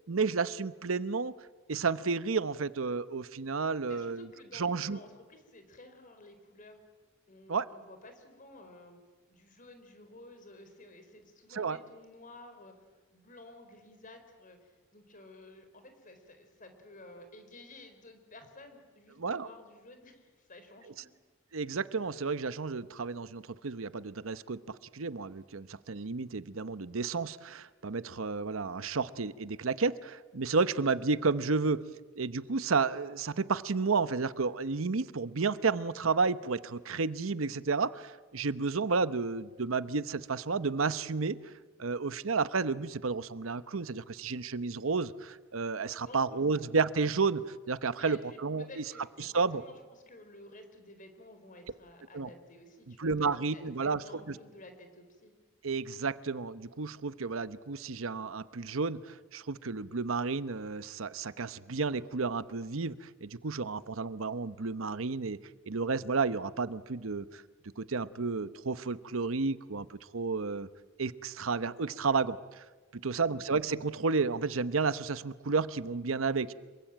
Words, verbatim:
Mais je l'assume pleinement et ça me fait rire en fait, heu, au final, Mais surtout heu, que dans j'en dans joue. l'entreprise, c'est très rare les couleurs. On Ouais, on voit pas souvent, heu, du jaune, du rose, heu, c'est c'est c'est souvent vrai. des tons noirs, heu, blancs, grisâtres, heu, donc heu, en fait, ça ça ça peut, heu, égayer d'autres personnes, juste du Voilà, noir, du jaune, ça change tout. exactement. C'est vrai que j'ai la chance de travailler dans une entreprise où il y a pas de dress code particulier, bon avec une certaine limite évidemment de décence, pas mettre, heu, voilà un short et et des claquettes, mais c'est vrai que je peux m'habiller comme je veux et du coup ça, ça fait partie de moi en fait. C'est-à-dire que limite pour bien faire mon travail, pour être crédible et cetera, j'ai besoin voilà de de m'habiller de cette façon-là, de m'assumer. Heu, au final après le but c'est pas de ressembler à un clown, c'est-à-dire que si j'ai une chemise rose, heu, elle sera pas Non, rose, verte et jaune. C'est-à-dire qu'après le mais pantalon, il peut-être que sera plus sobre. justement, je pense que le reste des vêtements vont être, heu, Exactement. adaptés aussi. Tu vas Bleu pas mettre marine, voilà, je trouve vêtements que jaunes de la tête aux pieds. exactement. Du coup, je trouve que voilà, du coup, si j'ai un un pull jaune, je trouve que le bleu marine, heu, ça ça casse bien les couleurs un peu vives et du coup, j'aurai un pantalon vraiment bleu marine et et le reste, voilà, il y aura pas non plus de de côté un peu trop folklorique ou un peu trop, heu, extraver extravagant. Plutôt ça, donc c'est vrai que c'est contrôlé. En fait, j'aime bien l'association de couleurs qui vont bien avec.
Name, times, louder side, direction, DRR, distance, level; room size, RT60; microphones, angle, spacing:
voice 1, 0.1-1.3 1.7-4.3 4.5-5.0 7.5-7.7 11.5-11.8 19.2-19.5 21.5-24.6 24.9-31.8 32.2-41.4 41.8-48.7 49.2-49.6 52.1-52.3 53.0-54.4 55.6-65.4 65.7-67.4 67.8-70.7 71.0-72.6 72.9-76.5, right 4 dB, 75° right, 15 dB, 0.9 m, -31 dB
voice 2, 3.9-6.8 7.3-9.0 9.3-21.1 45.9-46.8 47.9-55.3 73.1-73.4, left 2 dB, 40° left, 7 dB, 4.4 m, -53 dB
26.5 x 23.5 x 9.1 m, 1.3 s
head